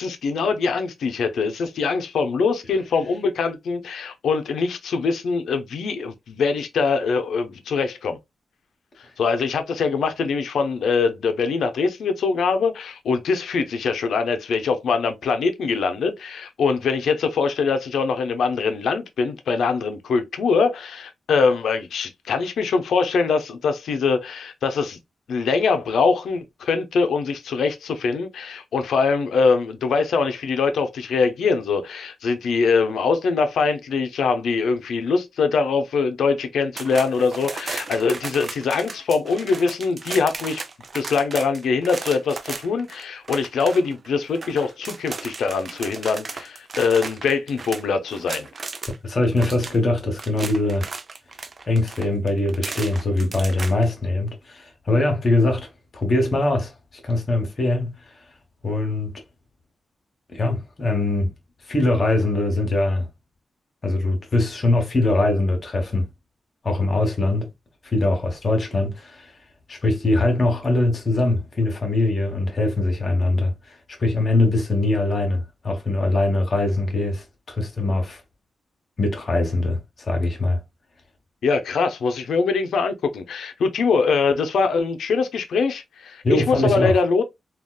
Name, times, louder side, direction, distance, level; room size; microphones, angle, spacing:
voice 1, 0.0-8.2 9.2-25.0 25.3-40.6 40.9-48.5 81.4-87.2, left 5 dB, 90° left, 0.5 m, -23 dB
sound 1, 36.8-49.0 49.2-53.9, right 4 dB, 50° right, 0.4 m, -35 dB
voice 2, 49.0-50.9 51.7-56.7 57.0-58.2 58.6-59.1 60.3-61.3 61.6-63.1 63.8-66.1 66.6-67.5 67.8-69.3 69.7-78.2 79.0-80.6 86.2-87.0, left 2 dB, 50° left, 1.0 m, -22 dB
3.4 x 2.3 x 2.2 m
cardioid pair, 75°, 0 cm